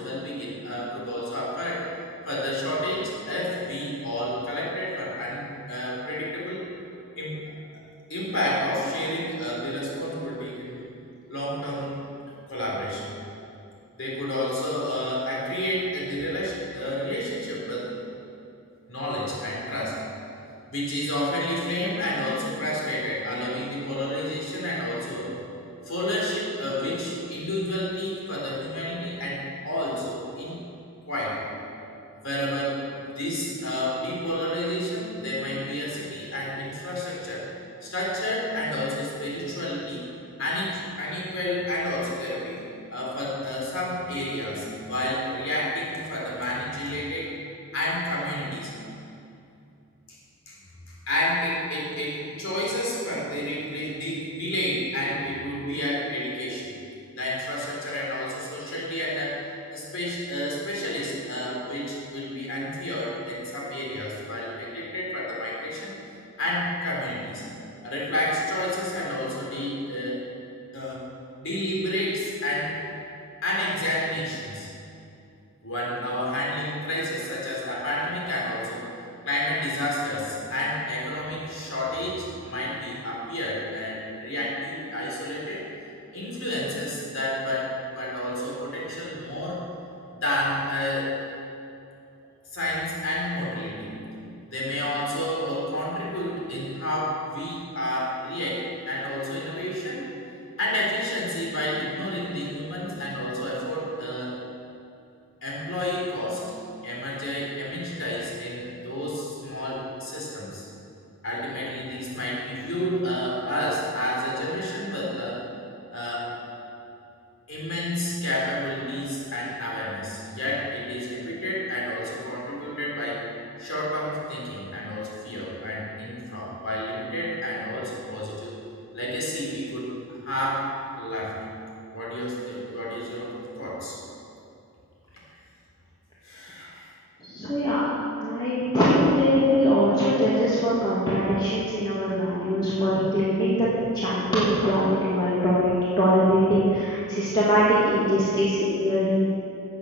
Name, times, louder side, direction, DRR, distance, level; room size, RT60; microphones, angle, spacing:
voice 1, 0.0-1.9 2.3-6.7 7.2-7.4 8.1-10.9 11.3-11.9 12.3-13.1 14.0-17.9 18.9-20.0 20.7-25.3 25.9-30.7 31.1-31.5 32.2-37.5 37.8-40.1 40.4-42.6 42.9-47.3 47.7-48.7 50.5-50.6 51.1-56.8 57.1-66.0 66.4-67.4 67.8-70.2 70.7-71.1 71.4-72.8 73.4-74.7 75.6-78.8 79.3-85.6 86.1-89.7 90.2-91.1 92.5-93.9 94.5-100.1 100.6-104.4 105.4-106.5 106.8-110.6 111.2-115.4 115.9-116.4 117.5-123.3 123.6-128.5 128.9-129.9 130.2-131.5 131.9-134.0 136.2-136.9, left 1 dB, 60° left, -4 dB, 4.0 m, -30 dB
voice 2, 137.2-137.8 138.2-143.7 143.9-149.1, equal, 20° left, -8 dB, 2.4 m, -22 dB
17.0 x 8.1 x 6.5 m, 2.6 s
head